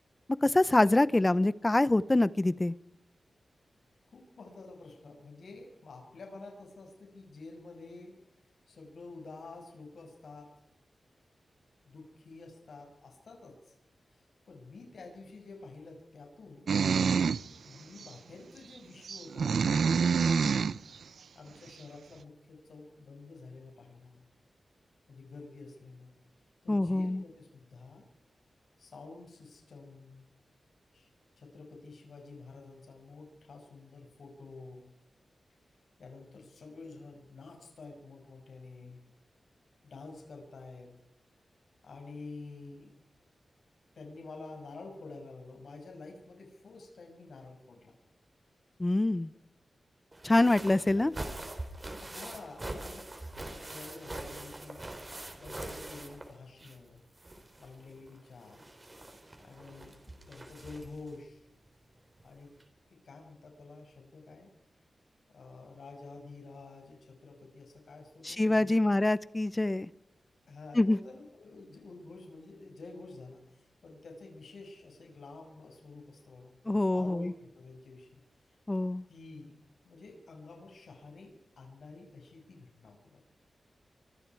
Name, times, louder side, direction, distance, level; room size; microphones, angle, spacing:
voice 1, 0.4-2.7 26.7-27.2 48.8-49.3 50.2-51.1 68.2-69.9 70.7-71.0 76.7-77.3 78.7-79.0, left 2 dB, 20° left, 0.7 m, -25 dB
voice 2, 4.0-8.2 8.7-10.5 11.8-13.7 14.5-16.7 17.3-20.3 21.3-24.2 25.1-26.2 26.6-28.1 28.8-30.2 30.9-31.1 31.4-34.8 36.0-39.0 39.8-40.9 41.8-43.0 43.9-48.0 50.9-51.2 52.0-54.9 55.3-57.0 57.6-58.6 59.4-61.5 62.2-62.5 62.9-64.5 65.3-68.9 70.5-76.5 76.9-78.1 79.1-79.5 79.8-83.2, left 3 dB, 75° left, 6.2 m, -49 dB
sound 1, 16.7-17.5 18.0-18.1 19.0-20.8, right 6 dB, 85° right, 0.8 m, -26 dB
sound 2, 50.1-56.9 57.2-61.1 62.2-62.3 62.6-62.7, right 1 dB, 20° right, 3.7 m, -43 dB
25.5 x 23.0 x 4.8 m
wide cardioid pair, 150°, 0 cm